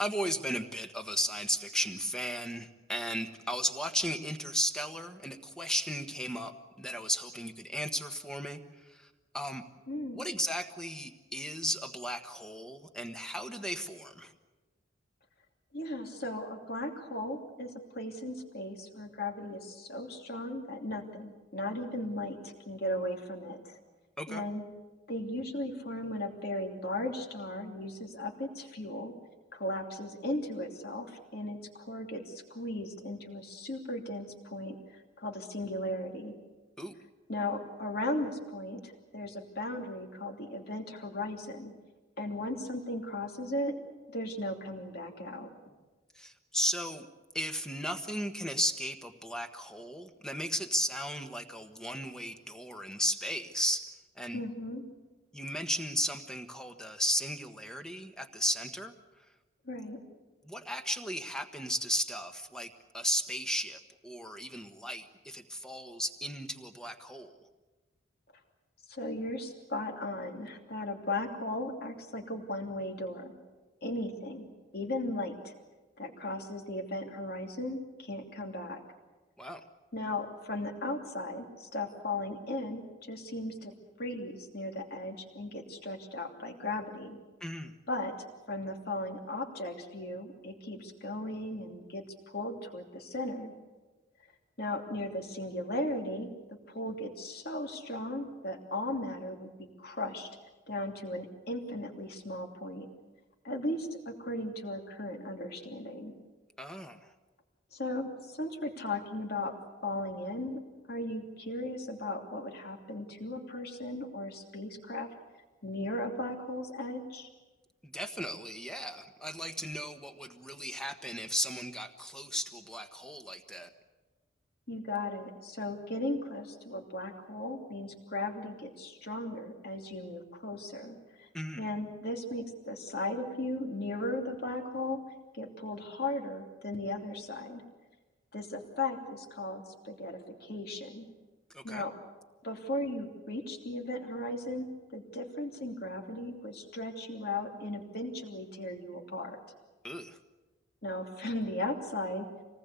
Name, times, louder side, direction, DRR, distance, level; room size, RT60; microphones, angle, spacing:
voice 1, 0.0-9.6 10.1-14.3 24.2-24.4 36.8-36.9 46.1-47.1 47.3-53.8 54.1-54.4 55.3-58.9 60.4-67.4 79.4-79.6 87.4-87.7 106.6-107.1 117.8-123.7 131.3-131.6 141.5-141.8 149.8-150.2, equal, 5° left, 6 dB, 1.3 m, -35 dB
voice 2, 9.9-10.2 15.7-23.8 24.3-24.6 25.1-29.1 29.5-34.8 35.2-36.4 37.3-41.7 42.2-43.8 44.1-45.5 54.3-54.8 59.6-60.0 68.9-73.4 73.8-75.5 76.0-78.8 79.9-83.7 84.0-87.2 87.9-93.5 94.6-100.3 100.7-102.9 103.4-106.1 107.7-109.5 109.8-110.6 110.9-115.1 115.6-117.3 124.7-131.3 131.6-135.0 135.3-137.6 138.3-141.1 141.6-141.9 142.4-144.7 144.9-149.4 150.8-152.3, left 1 dB, 50° left, 3 dB, 3.0 m, -37 dB
26.5 x 19.0 x 8.3 m, 1.2 s
head